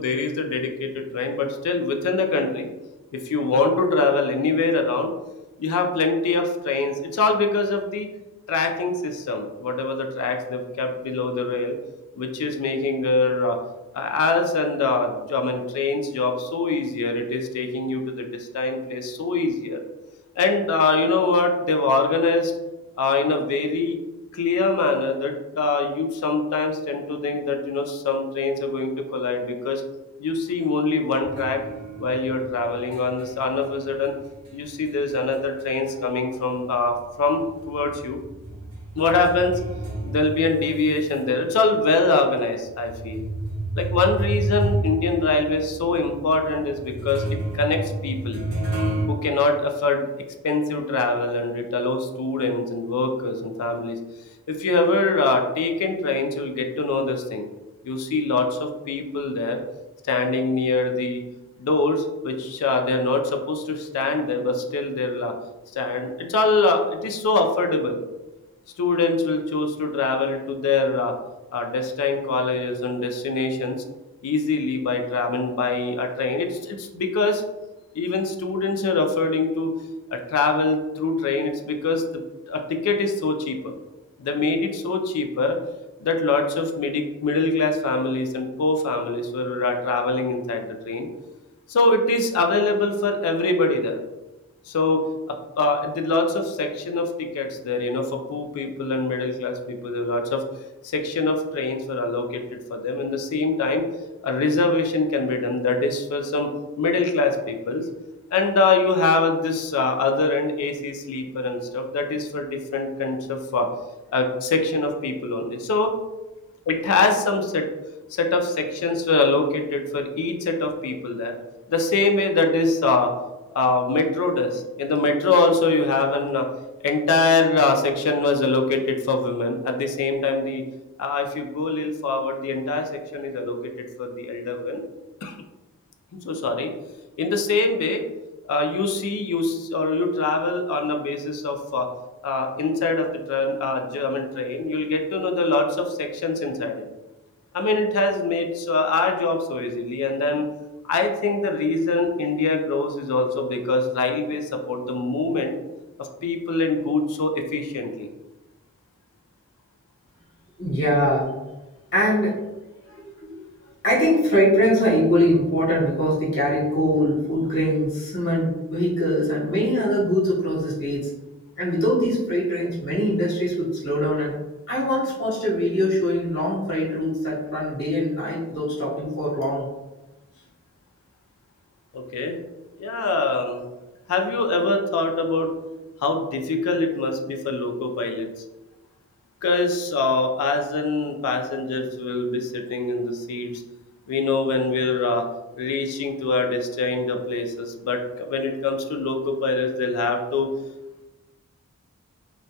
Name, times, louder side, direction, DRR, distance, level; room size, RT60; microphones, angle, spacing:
voice 1, 0.0-2.7 3.1-5.1 5.6-8.1 8.5-11.8 12.2-13.6 13.9-19.8 20.4-22.5 23.0-24.0 24.3-29.8 30.2-31.6 32.0-34.1 34.5-38.2 39.0-39.6 40.0-43.2 43.8-48.4 49.1-50.0 50.4-54.0 54.5-57.4 57.8-59.6 60.0-61.2 61.6-65.3 65.7-68.0 68.8-71.1 71.5-73.8 74.2-77.4 77.9-79.7 80.1-83.7 84.2-85.6 86.0-91.1 91.7-94.0 94.7-100.4 100.8-103.9 104.2-106.5 106.8-107.9 108.3-113.7 114.1-116.0 116.7-117.7 118.1-121.3 121.7-123.1 123.5-126.5 126.8-130.6 131.0-133.6 134.0-134.8 135.2-135.3 136.1-136.7 137.2-138.0 138.5-141.9 142.2-146.8 147.5-150.4 150.8-155.5 156.2-158.1 181.9-182.4 182.8-183.6 184.1-185.5 186.0-188.3 189.4-193.6 194.1-195.2 195.6-200.5, left 3 dB, 80° left, 5 dB, 0.4 m, -23 dB
sound 1, 31.2-36.2 36.5-41.2 41.8-41.9 42.6-49.0, right 2 dB, 85° right, 0.9 m, -30 dB
voice 2, 160.6-161.3 161.9-162.3 162.9-163.5 163.8-171.1 171.6-174.3 174.7-179.7, equal, 50° left, -6 dB, 0.9 m, -22 dB
2.2 x 2.1 x 2.7 m, 1.1 s
head